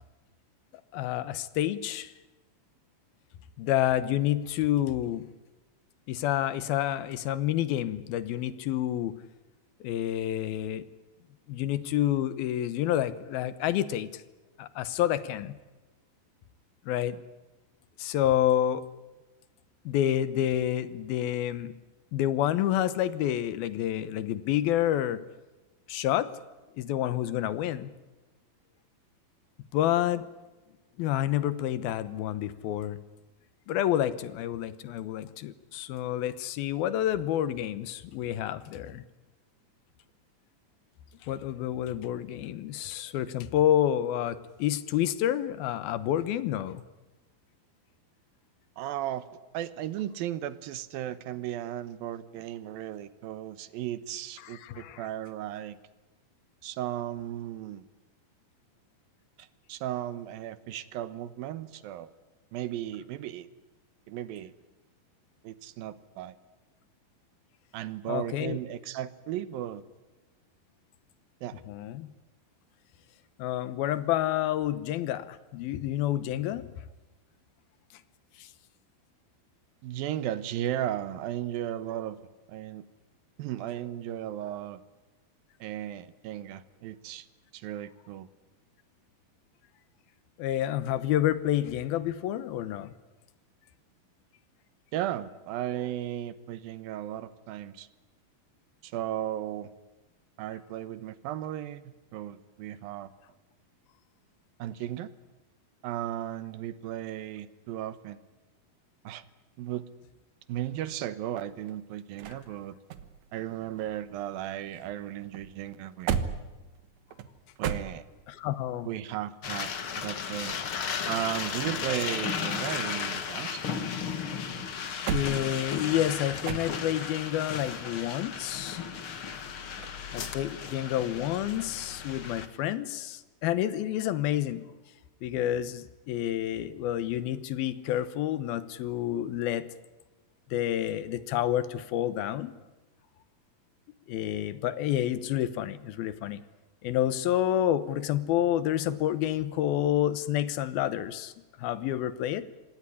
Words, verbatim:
uh, a stage that you need to. It's a it's a it's a mini game that you need to. Uh, you need to uh, you know like like agitate a, a soda can, right? So the the the the one who has like the like the like the bigger shot is the one who's gonna win. But yeah, I never played that one before. But I would like to. I would like to. I would like to. So let's see what other board games we have there. What other what other board games? For example, uh, is Twister uh, a board game? No. Oh, I, I don't think that this uh, can be an board game really, because it's it require like some some uh, physical movement. So maybe maybe maybe it's not like an board game Okay. exactly, but yeah. Uh, what about Jenga? Do you, do you know Jenga? Jenga, yeah, I enjoy a lot of I I enjoy a lot uh, Jenga. It's it's really cool. Uh, have you ever played Jenga before or no? Yeah, I play Jenga a lot of times. So I play with my family because we have a Jenga and we play too often. Ah, but many years ago I didn't play Jenga, but I remember that I, I really enjoy Jenga when when Oh, we have that that game. Um, do you play Jenga in France? uh, yes, I think I played Jenga like once. I played Jenga once with my friends, and it, it is amazing because uh, well, you need to be careful not to let the the tower to fall down. Uh, but yeah, it's really funny. It's really funny. And also, for example, there is a board game called Snakes and Ladders. Have you ever played it?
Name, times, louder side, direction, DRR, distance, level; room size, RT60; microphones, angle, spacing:
voice 1, 0.9-2.1 3.6-5.2 6.1-9.1 9.8-10.8 11.5-14.2 14.6-15.6 16.9-17.2 18.0-18.8 19.9-21.7 22.1-25.2 25.9-26.3 26.8-27.9 29.7-30.2 31.0-33.0 33.7-39.0 41.2-46.8 54.4-55.0 68.1-68.6 71.7-72.1 73.4-76.7 78.4-78.5 90.4-92.9 118.3-118.9 125.1-128.8 130.1-134.7 135.2-139.6 140.5-142.5 144.1-146.4 146.8-151.3 151.6-152.4, left 12 dB, 85° left, 15 dB, 3.0 m, -29 dB
voice 2, 48.8-49.2 49.5-55.8 56.6-57.8 59.4-62.1 62.5-63.5 64.1-64.5 65.4-66.3 67.7-69.8 71.4-71.6 79.8-82.2 82.5-82.9 83.4-84.8 85.6-87.3 87.5-88.3 94.9-97.9 98.8-99.7 100.4-103.1 104.6-105.1 105.8-108.2 109.0-109.2 109.6-109.9 110.5-112.8 113.3-116.2 117.6-118.1 118.9-120.6 121.1-123.7, right 12 dB, 80° right, 15 dB, 2.8 m, -35 dB
sound 1, 111.4-114.6 114.8-118.5 120.2-122.0 122.3-124.0 124.5-127.1 129.7-130.1, right 8 dB, 60° right, 2.3 m, -37 dB
sound 2, 119.4-132.5, left 7 dB, 45° left, 1.9 m, -35 dB
26.5 x 19.5 x 10.0 m, 1.1 s
omnidirectional pair, 4.2 m